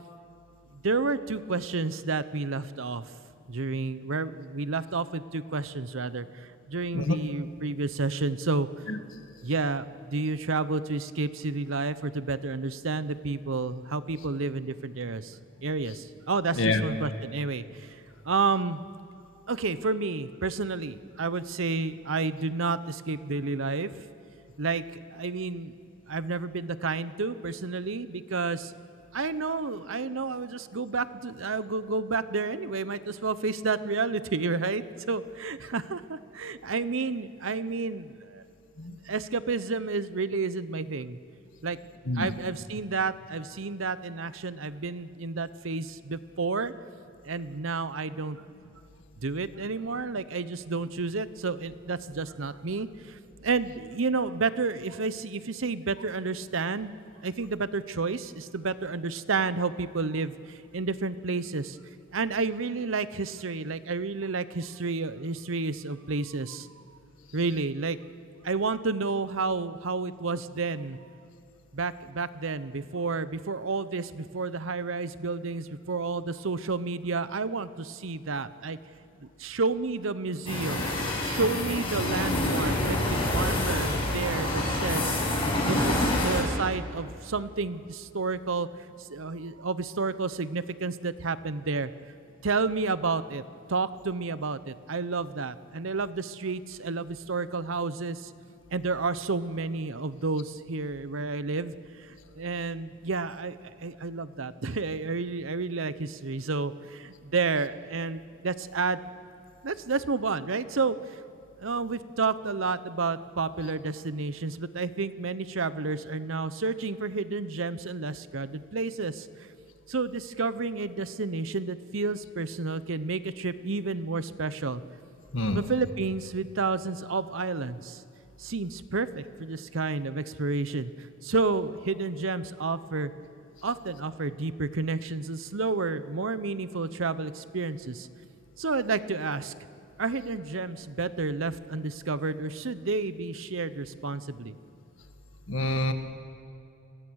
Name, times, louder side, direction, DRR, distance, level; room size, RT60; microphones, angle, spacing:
voice 1, 0.8-3.1 3.5-8.7 9.4-17.9 18.2-18.8 19.5-23.9 24.6-25.8 26.1-28.7 29.1-38.4 38.9-41.2 41.6-41.8 42.1-46.7 47.2-48.4 49.2-57.0 57.2-61.8 62.1-66.7 67.3-68.0 68.4-71.0 71.7-78.8 79.4-80.9 81.2-85.2 85.6-88.7 89.0-91.9 92.4-93.4 93.7-98.3 98.7-101.8 102.4-103.6 103.8-109.0 109.6-111.0 111.6-119.3 119.9-124.8 125.5-128.0 128.4-130.9 131.2-133.1 133.6-138.1 138.6-139.5 140.0-144.5, right 4 dB, 75° right, 14 dB, 0.8 m, -30 dB
sound 1, 80.4-86.4, left 1 dB, 25° left, 6.1 m, -27 dB
voice 2, 145.5-145.9, left 2 dB, 70° left, 7 dB, 1.7 m, -26 dB
29.5 x 21.5 x 6.4 m, 2.7 s
head